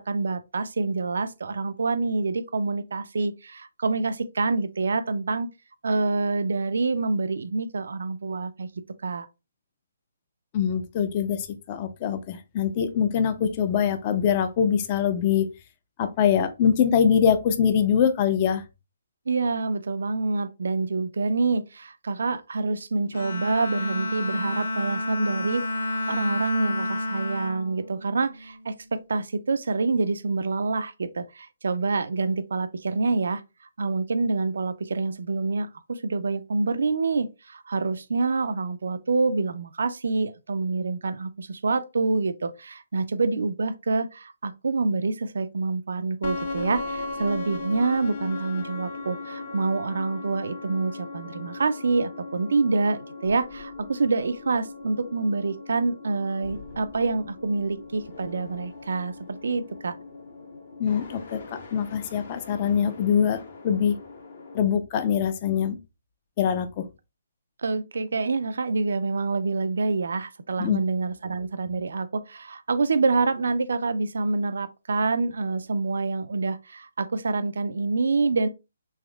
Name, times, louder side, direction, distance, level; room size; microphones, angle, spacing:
voice 1, 0.0-5.5 5.8-8.7 9.0-9.3 19.3-33.4 33.8-59.9 67.6-78.5, right 3 dB, 75° right, 0.4 m, -27 dB
voice 2, 10.5-15.5 16.0-18.6 60.8-64.0 64.5-65.8 66.4-66.8 70.6-70.8, left 8 dB, 30° left, 0.4 m, -23 dB
Bowed string instrument, 23.1-28.7, left 1 dB, 80° left, 0.8 m, -30 dB
sound 1, 46.2-64.6, left 3 dB, 55° left, 0.8 m, -38 dB
3.4 x 3.0 x 2.2 m
hypercardioid pair, 150°, 0 cm